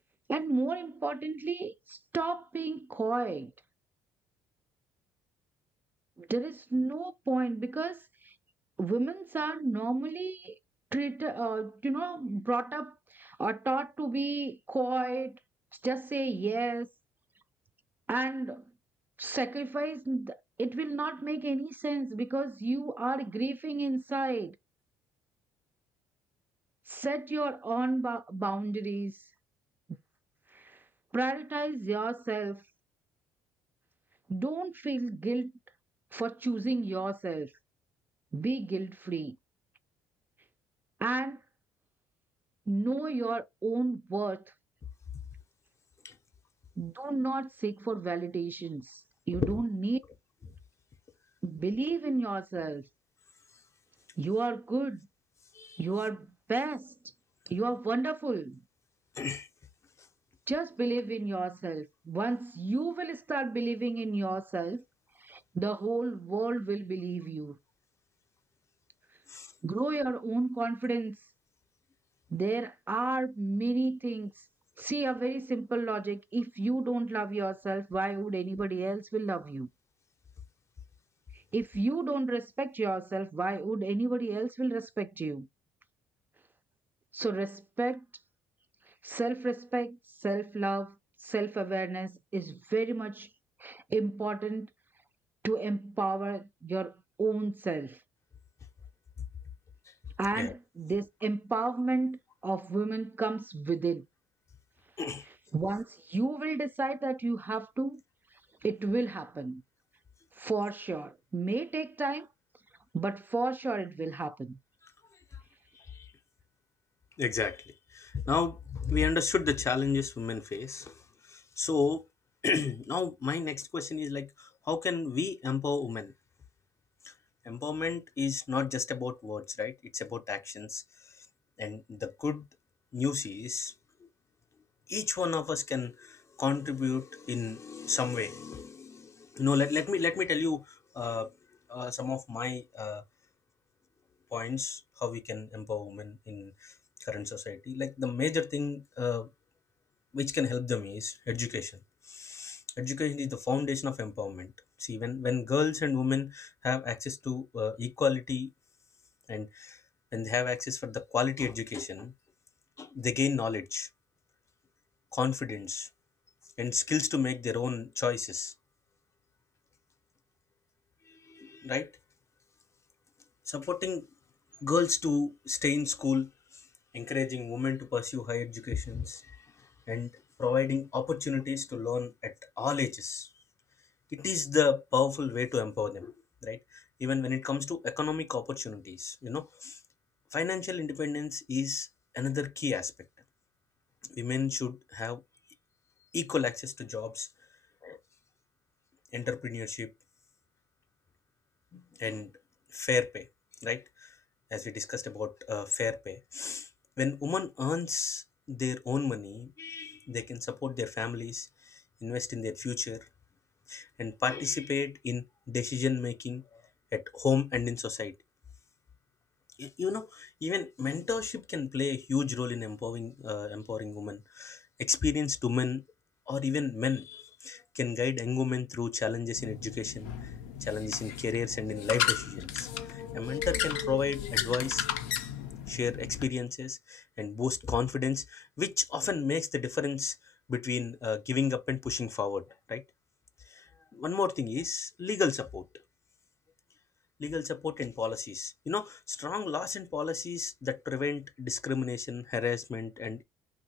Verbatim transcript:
And more importantly, stop being quiet. There is no point because women are normally treated, uh, you know, brought up or taught to be quiet, just say yes, and sacrifice. It will not make any sense because you are grieving inside. Set your own bou- boundaries, prioritize yourself, don't feel guilt for choosing yourself, be guilt free, and know your own worth. Do not seek for validations. You don't need, believe in yourself. You are good. You are best. You are wonderful. Just believe in yourself. Once you will start believing in yourself, the whole world will believe you. Grow your own confidence. There are many things. See, a very simple logic. If you don't love yourself, why would anybody else will love you? If you don't respect yourself, why would anybody else will respect you? So respect, self-respect, self-love, self-awareness is very much important to empower your own self. Yeah. And this empowerment of women comes within. Once you will decide that you have to, it will happen for sure. May take time, but for sure it will happen. Exactly. Now we understood the challenges women face. So now my next question is like, how can we empower women? Empowerment is not just about words, right? It's about actions. And the good news is each one of us can contribute in some way. You know, let, let me let me tell you uh, uh, some of my uh, points how we can empower women in current society. Like the major thing uh, which can help them is education. Education is the foundation of empowerment. See, when when girls and women have access to uh, equality, and when they have access for the quality education, they gain knowledge, confidence, and skills to make their own choices, right? Supporting girls to stay in school, encouraging women to pursue higher educations, and providing opportunities to learn at all ages. It is the powerful way to empower them, right? Even when it comes to economic opportunities, you know, financial independence is another key aspect. Women should have equal access to jobs, entrepreneurship, and fair pay, right? As we discussed about uh, fair pay, when woman earns their own money, they can support their families, invest in their future, and participate in decision making at home and in society. Y- you know, even mentorship can play a huge role in empowering uh, empowering women. Experienced women or even men can guide young women through challenges in education, challenges in careers, and in life decisions. A mentor can provide advice, share experiences, and boost confidence, which often makes the difference between uh, giving up and pushing forward, right? One more thing is legal support. Legal support and policies. You know, strong laws and policies that prevent discrimination, harassment, and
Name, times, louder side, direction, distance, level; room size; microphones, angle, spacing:
voice 1, 0.3-3.5 6.2-8.3 8.8-10.5 10.9-15.4 15.8-16.9 18.1-18.6 19.2-24.6 26.9-29.2 30.5-30.8 31.1-32.6 34.3-35.5 36.1-37.5 38.3-39.4 41.0-41.4 42.7-44.4 46.8-50.0 51.4-52.8 54.2-55.0 55.8-56.9 57.5-58.6 60.5-64.8 65.2-67.6 69.6-71.2 72.3-74.4 74.8-79.7 81.3-85.5 87.1-88.0 89.0-90.9 91.2-93.3 93.6-94.7 95.4-98.0 100.2-104.1 105.5-108.0 108.6-109.6 110.3-112.3 112.9-114.6, right 3 dB, 25° right, 0.4 m, -32 dB
voice 2, 59.2-59.5 69.3-69.5 99.9-100.0 100.4-100.5 105.0-105.3 115.8-116.1 117.2-122.0 122.4-126.1 127.0-127.1 127.4-130.8 131.2-131.3 131.6-132.4 132.9-133.7 134.0-134.1 134.9-141.3 141.7-143.0 144.3-146.7 147.0-149.3 150.1-154.5 154.8-158.5 159.3-159.8 160.1-162.1 162.8-163.9 165.1-165.9 166.6-168.5 171.1-171.9 173.5-174.1 174.6-176.6 176.9-179.4 179.9-180.1 180.4-183.3 184.1-186.1 186.4-189.8 190.3-191.9 192.1-192.9 194.1-195.2 196.1-197.3 197.8-198.0 199.1-199.9 201.7-202.3 202.7-203.3 203.6-204.1 204.5-206.7 207.0-213.1 213.7-216.6 216.9-218.1 219.6-225.8 226.3-230.3 230.6-234.9 235.7-240.2 240.5-242.8 243.5-245.7 247.2-253.2, left 5 dB, 35° left, 0.6 m, -32 dB
sound 1, 229.3-236.3, left 10 dB, 85° left, 0.4 m, -34 dB
3.0 x 2.5 x 2.7 m
hypercardioid pair, 65°, 9 cm